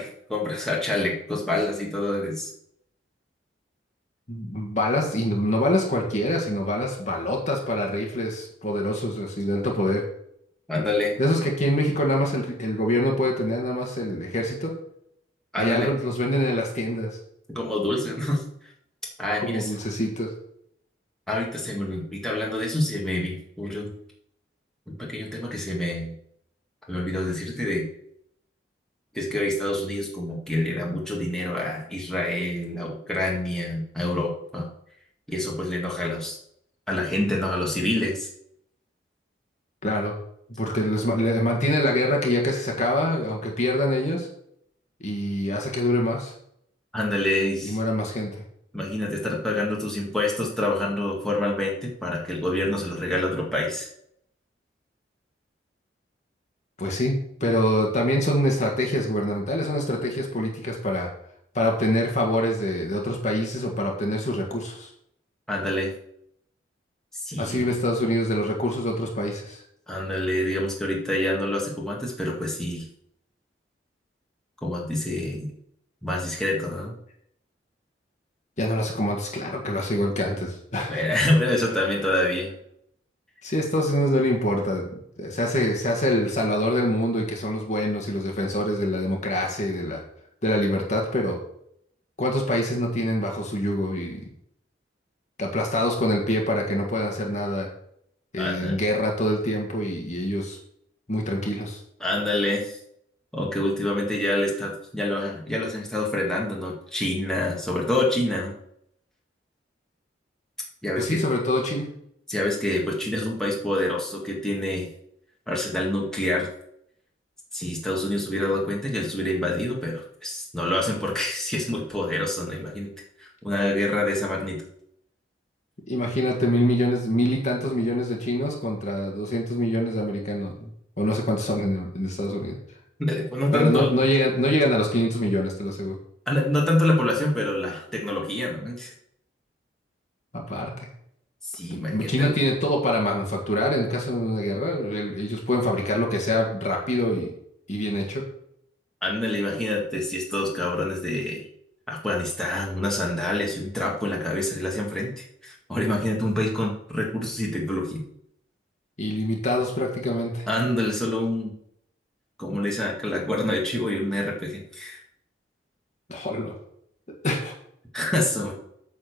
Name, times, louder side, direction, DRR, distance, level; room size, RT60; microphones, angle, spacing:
voice 1, 0.0-2.5 10.7-11.2 15.5-15.9 17.5-18.4 19.2-19.7 21.3-23.9 25.0-26.1 26.9-27.9 29.1-34.7 35.3-36.4 36.9-38.3 46.9-47.8 48.7-53.9 65.5-65.9 67.1-67.7 69.9-72.9 74.6-75.5 76.0-76.9 80.9-82.5 98.4-98.8 102.0-102.8 103.3-108.6 110.8-111.2 112.3-114.9 115.5-116.5 117.5-122.9 123.2-124.6 133.0-133.9 136.3-138.9 141.4-142.3 149.0-151.4 151.9-158.0 160.5-161.6 162.4-165.0 167.9-168.5, left 1 dB, 5° left, -4 dB, 1.8 m, -27 dB
voice 2, 4.3-10.0 11.2-14.7 15.6-17.2 19.4-20.3 39.8-40.1 40.6-44.3 45.0-46.3 47.6-48.3 56.8-61.1 61.6-64.9 67.4-69.6 78.6-81.0 83.4-84.9 85.2-90.0 90.4-91.4 92.2-94.2 95.4-97.7 98.3-100.6 101.1-101.8 111.0-111.9 125.9-130.7 131.0-132.6 133.5-135.9 140.5-140.9 141.7-147.3 147.7-148.2 159.0-160.5 166.1-166.5 167.2-167.5, left 1 dB, 40° left, 0 dB, 1.6 m, -25 dB
9.1 x 4.3 x 6.8 m, 0.70 s
head